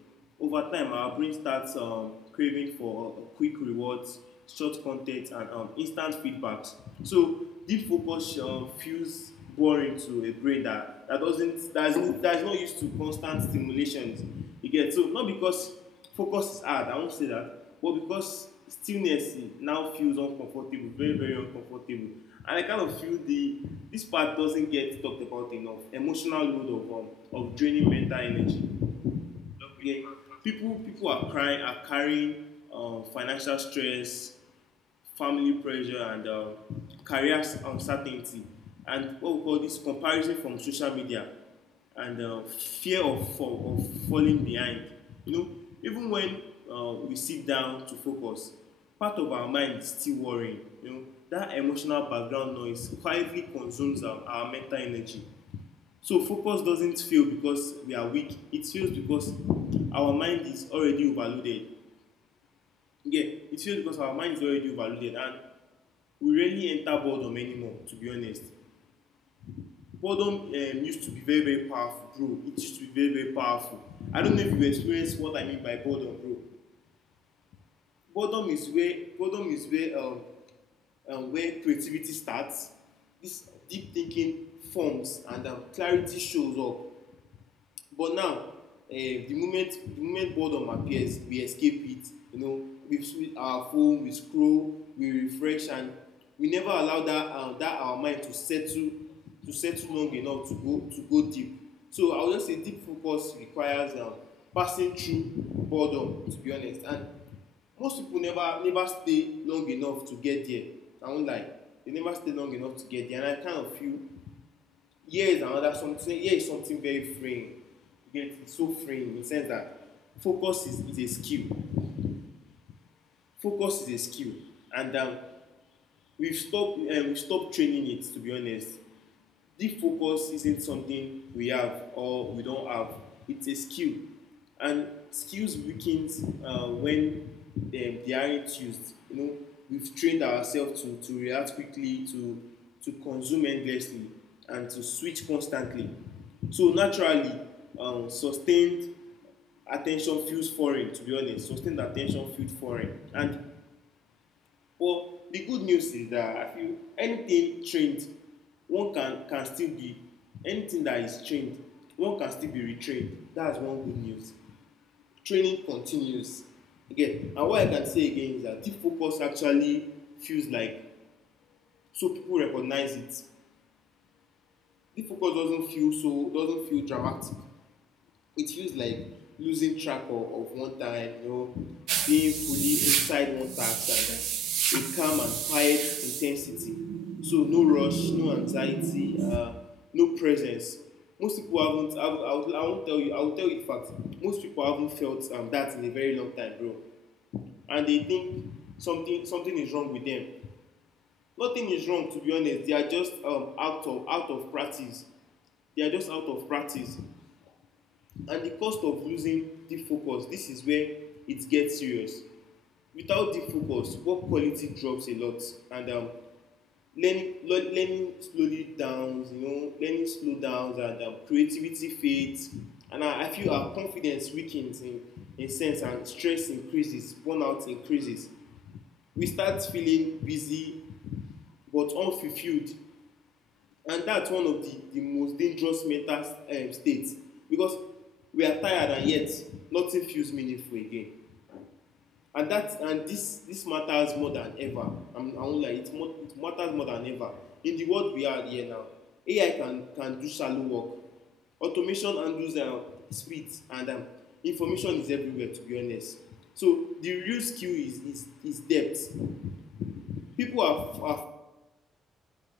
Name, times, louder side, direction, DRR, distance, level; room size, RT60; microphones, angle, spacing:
voice 1, 0.4-4.2 4.5-7.4 7.7-15.7 16.2-17.5 17.8-18.5 18.8-30.2 30.4-32.4 32.7-34.3 35.2-38.5 38.8-41.3 42.0-44.8 45.3-45.5 45.8-48.5 49.0-51.0 51.3-55.2 56.0-61.6 63.0-65.4 66.2-68.4 69.4-69.7 70.0-76.4 78.1-80.2 81.1-82.7 83.2-83.4 83.7-84.4 84.6-86.8 88.0-88.4 88.9-92.0 92.3-94.7 95.0-95.9 96.4-99.0 99.4-101.5 101.9-104.2 104.5-107.1 107.8-110.7 111.0-111.5 111.9-114.0 115.1-117.5 118.1-119.7 120.2-122.2 123.4-124.4 124.7-125.2 126.2-128.8 129.6-133.0 133.3-134.0 134.6-137.2 137.6-138.8 139.1-139.4 139.7-142.4 142.9-144.1 144.5-147.4 147.7-148.9 149.7-153.4 154.8-158.1 158.7-159.9 160.4-161.6 162.0-164.3 165.2-166.4 166.9-169.8 170.2-170.7 171.9-173.2 175.0-177.4 178.4-179.1 179.4-184.3 184.7-186.8 187.2-189.6 189.9-190.8 191.2-196.8 197.3-197.4 197.7-200.3 201.4-205.0 205.8-207.1 208.2-210.9 211.3-212.2 212.9-216.1 217.0-228.3 229.2-230.7 231.0-231.2 231.7-232.7 233.8-237.1 237.5-237.8 238.3-241.1 241.5-241.7 242.3-248.9 249.3-250.9 251.6-252.8 253.1-254.1 254.4-256.2 256.6-261.2, left 8 dB, 85° left, 6 dB, 0.5 m, -30 dB
sound 1, 181.9-189.4, right 8 dB, 85° right, 0.5 m, -30 dB
8.6 x 5.3 x 3.1 m, 1.1 s
cardioid pair, 90°, 0 cm